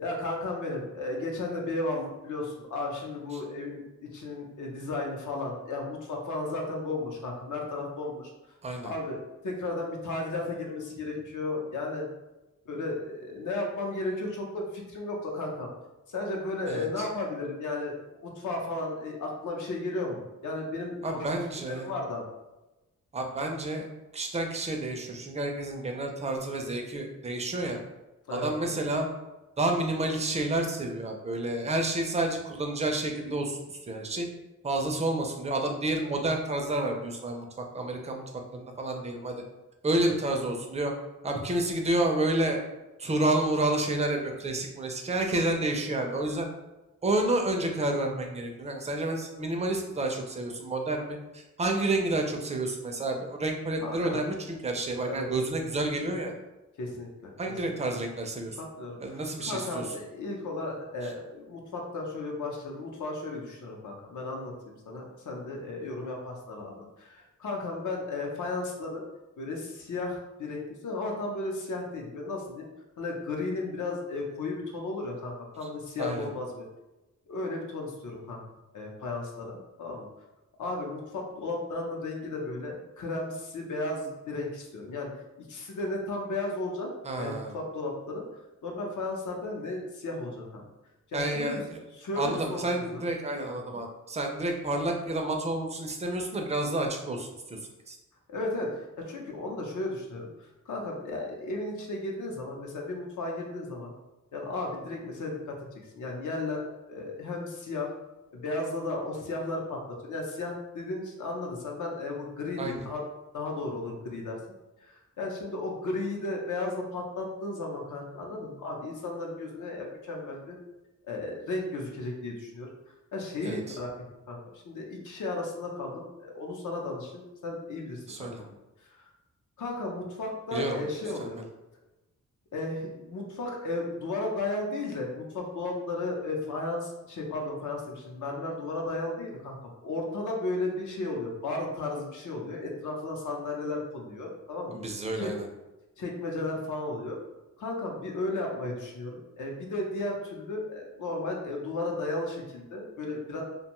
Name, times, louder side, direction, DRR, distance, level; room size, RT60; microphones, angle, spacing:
voice 1, 0.0-8.3 8.8-12.1 12.7-15.7 16.1-17.9 18.2-22.2 28.3-28.8 53.8-54.2 55.0-55.3 56.8-57.1 57.9-58.0 58.6-69.0 69.4-72.7 73.0-76.7 77.3-78.4 78.7-80.1 80.6-85.1 85.4-86.9 87.2-88.2 88.6-90.6 91.1-91.6 92.0-93.0 93.3-93.8 98.3-103.9 104.3-105.5 105.9-106.6 106.9-107.9 108.3-113.0 113.3-114.4 114.8-120.6 121.0-122.7 123.1-123.9 124.3-128.4 128.9-129.0 129.6-131.4 132.5-144.8 145.1-145.3 146.0-147.2 147.6-153.4, left 2 dB, 75° left, 0 dB, 0.6 m, -34 dB
voice 2, 21.0-21.9 23.1-23.8 24.1-27.8 28.3-29.1 29.6-33.6 33.9-34.3 34.6-37.5 37.7-38.2 38.5-39.4 39.8-40.9 41.2-42.6 43.0-46.5 47.0-56.3 57.4-58.6 59.0-59.8 76.0-76.3 87.0-87.5 91.1-91.8 92.2-97.6 97.9-98.0 112.6-112.9 123.4-123.8 128.1-128.4 130.5-130.9 131.2-131.3 144.7-145.5, right 2 dB, 20° right, 3 dB, 0.3 m, -30 dB
2.6 x 2.2 x 2.9 m, 1.0 s
wide cardioid pair, 150°, 31 cm